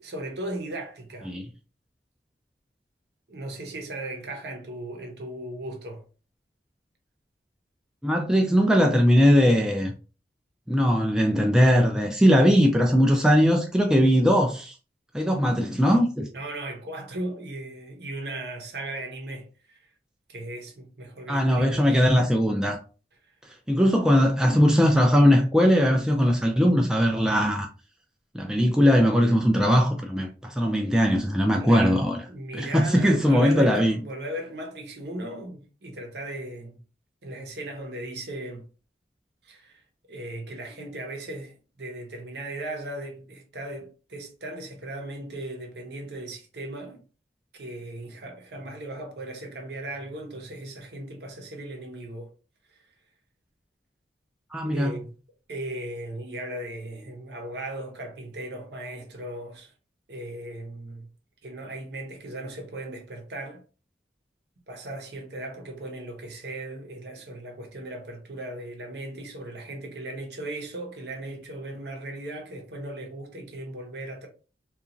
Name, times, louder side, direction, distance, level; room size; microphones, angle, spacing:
voice 1, 0.0-1.3 3.3-6.0 16.3-19.9 20.3-22.0 31.6-36.8 37.2-38.7 39.4-39.8 40.1-47.0 47.5-52.3 54.6-55.1 55.5-59.7 60.1-61.1 61.4-63.6 64.7-74.3, right 1 dB, 70° right, 0.8 m, -37 dB
voice 2, 8.0-9.9 10.7-14.7 15.1-16.3 21.3-22.8 23.7-27.7 28.3-32.2 32.5-34.0 54.5-54.9, equal, 5° right, 0.3 m, -20 dB
2.9 x 2.4 x 2.5 m
head